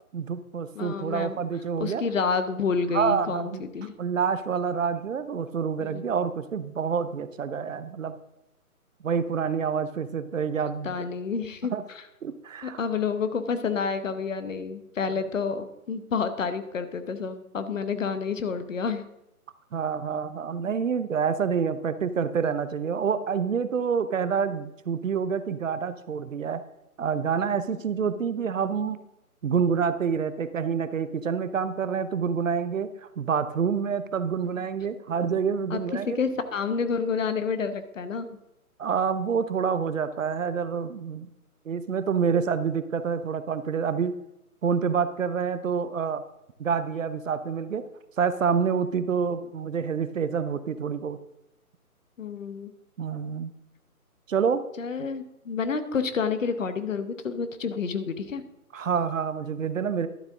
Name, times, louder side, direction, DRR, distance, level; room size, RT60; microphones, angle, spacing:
voice 1, 0.1-2.0 2.9-3.7 4.0-8.1 9.0-11.1 11.7-11.8 12.2-12.8 19.7-26.6 27.0-29.0 29.4-36.2 38.8-41.3 41.7-44.1 44.6-46.2 46.6-47.8 48.2-51.2 53.0-53.5 54.3-54.6 58.7-60.1, right 6 dB, 60° right, 13 dB, 0.7 m, -27 dB
voice 2, 0.7-1.4 1.8-4.0 5.8-6.1 10.8-12.0 12.6-19.1 35.7-35.8 36.1-38.4 52.2-52.7 54.8-58.4, left 5 dB, 60° left, 10 dB, 1.0 m, -29 dB
11.5 x 7.6 x 3.6 m, 0.85 s
figure-of-eight pair, 150°, 44 cm